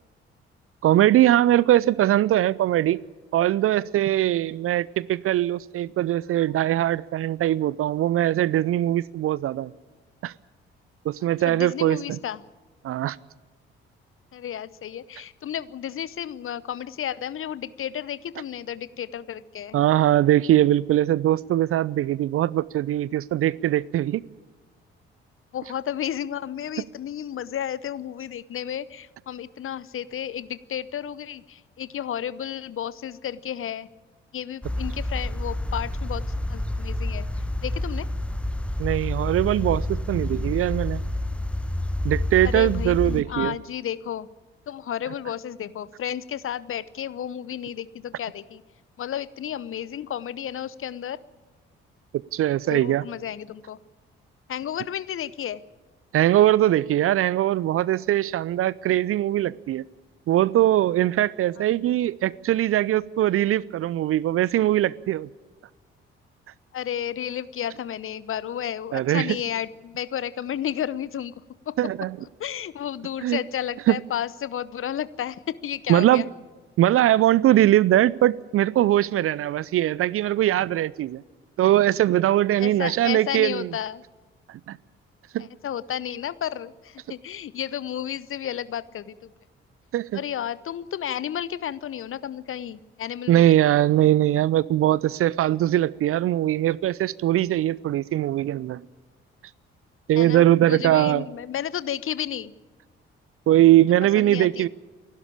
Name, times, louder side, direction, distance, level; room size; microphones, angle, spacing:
voice 1, 0.8-3.0 3.3-9.7 10.2-10.3 11.0-12.2 12.8-13.2 19.7-24.2 38.8-41.0 42.0-43.6 52.3-53.0 56.1-59.8 60.3-65.3 68.9-69.4 71.8-72.2 73.2-73.4 73.9-74.0 75.9-76.2 76.8-81.2 81.6-83.7 84.5-84.8 85.3-85.5 89.9-90.2 93.3-98.8 100.1-101.3 103.5-104.7, right 13 dB, 45° right, 0.5 m, -21 dB
voice 2, 11.5-12.4 14.3-19.8 25.5-33.9 34.3-36.2 36.5-37.3 37.6-38.1 42.4-44.3 44.7-48.6 49.0-51.2 52.7-53.8 54.5-55.6 66.7-71.8 72.4-76.2 82.6-84.0 85.4-89.3 90.1-93.5 100.1-102.5 104.1-104.7, left 10 dB, 40° left, 0.8 m, -32 dB
high voltage powerlines, 34.6-43.2, left 1 dB, 5° left, 1.2 m, -28 dB
27.5 x 12.0 x 8.5 m
figure-of-eight pair, 40°, 31 cm